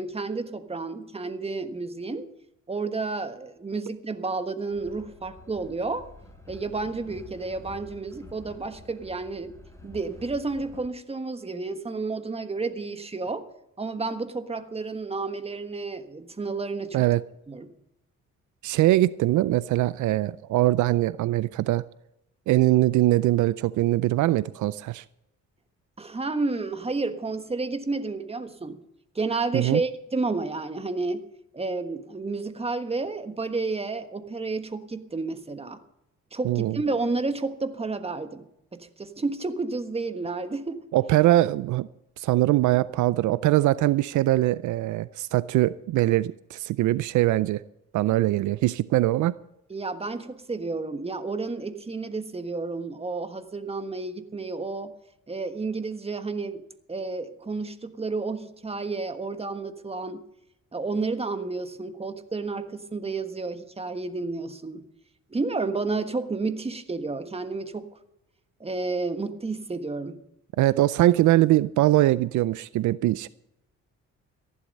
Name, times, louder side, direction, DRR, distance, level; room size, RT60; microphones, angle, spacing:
voice 1, 0.0-2.3 2.7-6.1 6.5-9.5 9.8-13.4 13.8-17.0 17.5-17.7 26.0-28.8 29.1-31.2 31.5-35.8 36.3-40.9 49.7-54.9 55.3-56.6 56.9-60.2 60.7-64.8 65.3-67.9 68.6-70.2, right 3 dB, 20° right, 9 dB, 1.3 m, -31 dB
Train, 4.7-10.9, left 2 dB, 10° left, 4.5 m, -48 dB
voice 2, 18.6-21.8 22.5-25.0 29.5-29.8 36.4-36.8 40.9-41.9 42.2-47.6 47.9-49.3 70.6-73.3, right 16 dB, 75° right, 17 dB, 0.5 m, -22 dB
15.0 x 11.5 x 5.3 m, 0.84 s
cardioid pair, 90°, 30 cm